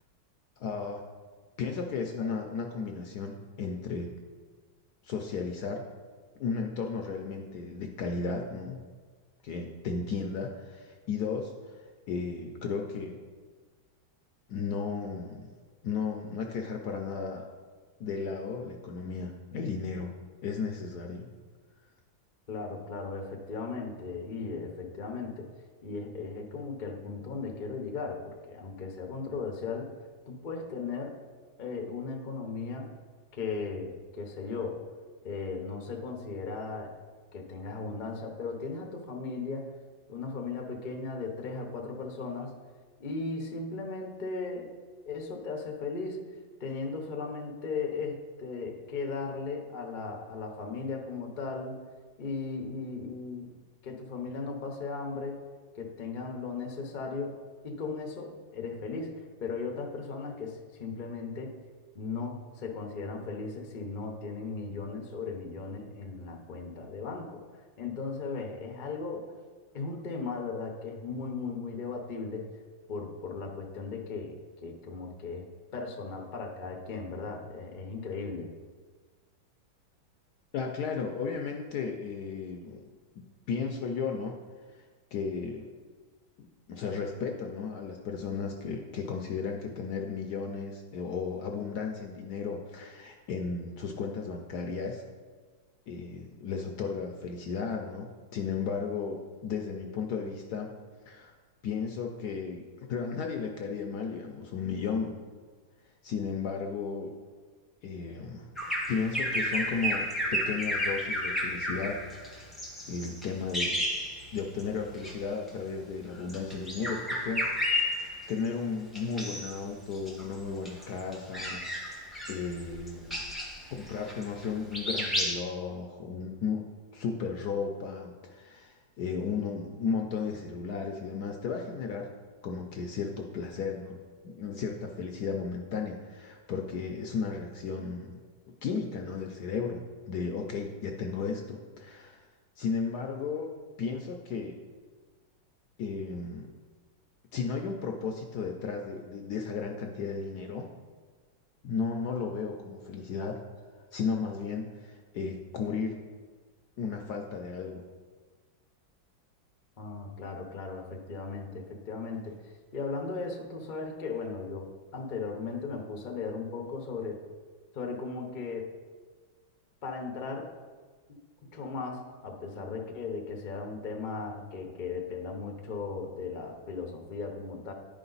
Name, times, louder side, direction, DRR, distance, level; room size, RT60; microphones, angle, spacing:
voice 1, 0.6-1.0 1.6-4.1 5.0-5.9 6.4-8.9 9.4-11.8 12.1-13.2 14.5-15.5 15.8-17.4 18.0-20.1 20.4-21.3 80.5-82.8 83.2-84.4 84.7-84.8 85.1-85.7 86.4-95.0 95.9-100.7 101.1-101.3 101.6-105.2 106.0-107.2 107.8-108.5 108.9-112.4 112.9-113.8 114.3-117.4 117.8-122.0 122.3-123.2 123.7-126.7 126.9-132.1 132.4-138.2 138.6-139.8 140.1-142.2 142.6-143.5 143.8-144.6 145.8-146.5 147.3-150.7 151.6-153.4 153.9-156.0 156.8-157.8, left 5 dB, 70° left, 2 dB, 1.0 m, -34 dB
voice 2, 22.5-25.5 25.8-29.9 30.3-31.2 31.6-32.9 33.3-34.8 35.2-36.9 37.3-39.7 40.1-42.5 43.0-44.7 45.1-46.2 46.6-51.8 52.2-53.6 53.8-55.4 55.7-57.4 57.6-61.5 61.9-69.3 69.7-72.6 72.9-75.5 75.7-78.5 159.8-162.4 162.7-167.2 167.7-168.7 169.8-170.5 171.1-171.2 171.5-177.7, left 4 dB, 55° left, 2 dB, 0.5 m, -37 dB
Bird vocalization bird call bird song, 108.6-114.6 114.9-115.2 116.2-118.5 118.9-119.6 119.9-124.5 124.7-125.3, equal, ahead, 0.6 m, -32 dB
10.0 x 4.9 x 3.9 m, 1.5 s
omnidirectional pair, 2.2 m